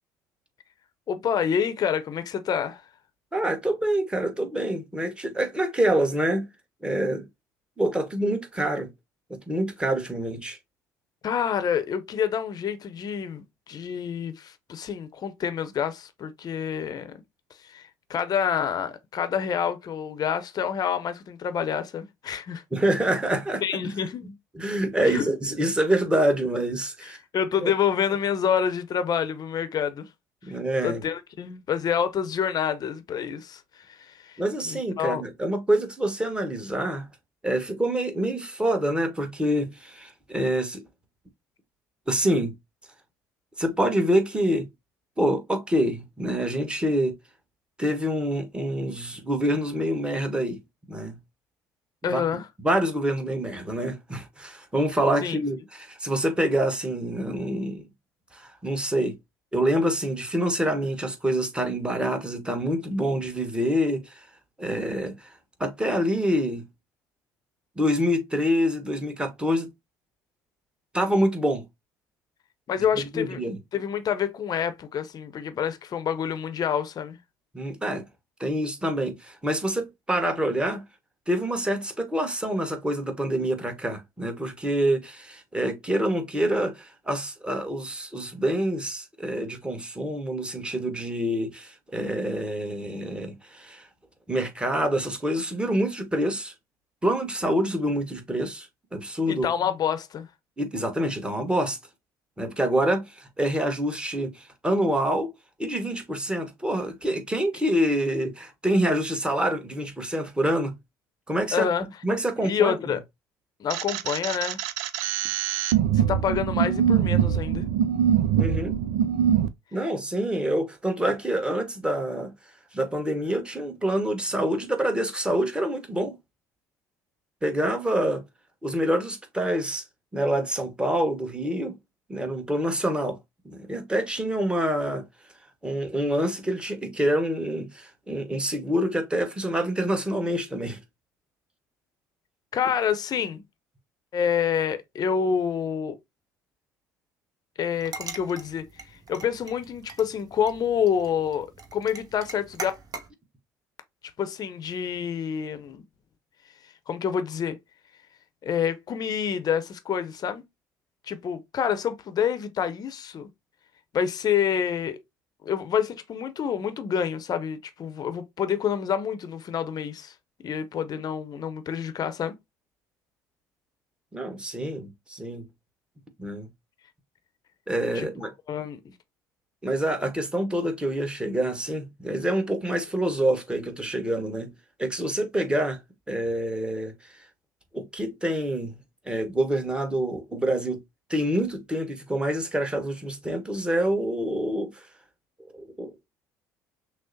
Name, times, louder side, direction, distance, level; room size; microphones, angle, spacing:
voice 1, 1.1-2.8 11.2-17.1 17.6-22.6 23.6-24.3 25.0-25.4 27.3-30.1 30.8-35.2 52.0-52.4 55.2-55.4 72.7-73.4 73.7-77.2 99.3-100.3 111.5-111.8 112.4-113.0 113.6-114.6 115.9-117.6 142.5-143.4 144.1-145.9 147.6-148.6 149.1-152.7 154.2-155.8 156.9-157.6 158.4-160.4 161.1-163.3 163.9-165.0 165.4-170.1 170.4-172.3 177.9-178.1 178.5-178.9, left 8 dB, 45° left, 0.7 m, -27 dB
voice 2, 3.3-6.5 6.8-7.3 7.8-8.9 9.5-10.6 22.7-23.9 24.5-27.2 27.6-27.7 30.4-31.0 34.4-37.1 37.4-40.8 42.1-42.5 43.6-44.7 45.2-47.1 47.8-50.6 50.9-51.2 52.0-52.2 52.6-57.9 58.3-59.1 59.5-64.3 64.6-65.3 65.6-66.7 67.8-69.7 70.9-71.6 73.1-73.6 77.5-78.0 78.4-80.8 81.3-93.9 94.3-96.5 97.0-99.5 100.6-101.8 102.4-105.3 105.6-110.8 111.3-112.7 118.4-118.7 119.7-122.3 122.7-126.2 127.4-128.2 128.6-129.8 130.1-131.7 132.1-133.2 133.4-135.0 135.6-140.8 174.1-175.5 176.2-176.5 177.7-178.3 179.6-184.5 184.8-185.8 186.1-187.1 187.7-188.8 189.0-190.8 191.1-194.8 195.5-195.9, right 1 dB, 10° right, 1.2 m, -26 dB
sound 1, 113.7-119.5, right 9 dB, 70° right, 0.4 m, -23 dB
sound 2, 147.7-153.1, right 4 dB, 40° right, 1.1 m, -42 dB
6.1 x 2.0 x 2.7 m
hypercardioid pair, 60°, 9 cm